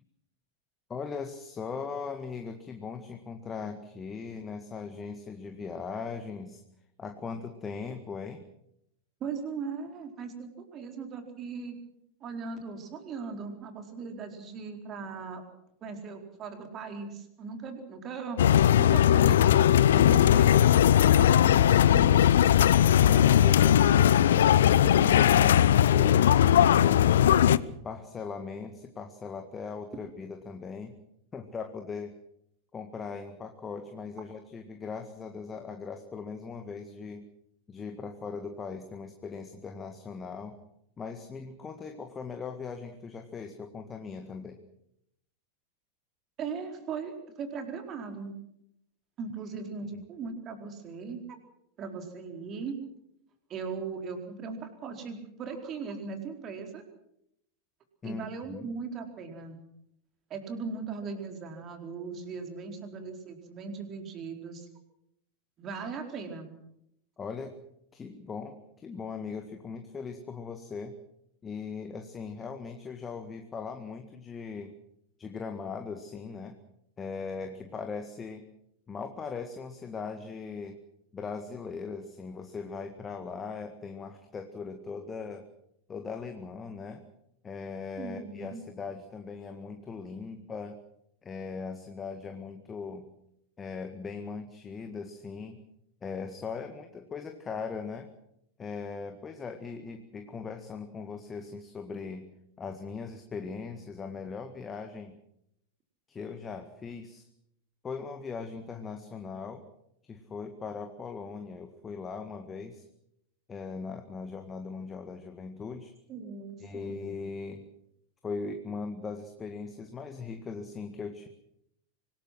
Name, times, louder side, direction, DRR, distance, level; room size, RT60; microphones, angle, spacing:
voice 1, 0.9-6.6 7.0-8.5 23.0-27.4 27.8-30.9 31.3-32.1 32.7-37.2 37.7-40.6 41.0-44.6 58.0-58.7 67.2-67.6 67.9-70.9 71.4-74.8 75.2-76.6 77.0-78.4 78.9-80.8 81.1-85.5 85.9-87.0 87.4-90.8 91.2-93.1 93.6-95.6 96.0-98.1 98.6-102.3 102.6-105.2 106.1-107.3 107.8-109.6 110.0-112.9 113.5-115.9 116.6-117.7 118.2-121.3, left 5 dB, 20° left, 6 dB, 1.9 m, -39 dB
voice 2, 9.2-11.8 12.2-15.4 15.8-18.4 18.8-19.4 19.9-20.6 21.1-22.4 46.4-48.3 49.2-51.4 51.8-52.7 53.5-56.8 58.0-59.6 60.3-64.7 65.6-66.5 88.0-88.6 116.1-117.2, right 5 dB, 30° right, 5 dB, 4.4 m, -38 dB
sound 1, 18.4-27.6, left 10 dB, 60° left, 0.8 m, -19 dB
25.5 x 19.5 x 6.2 m, 0.76 s
figure-of-eight pair, 90°, 0 cm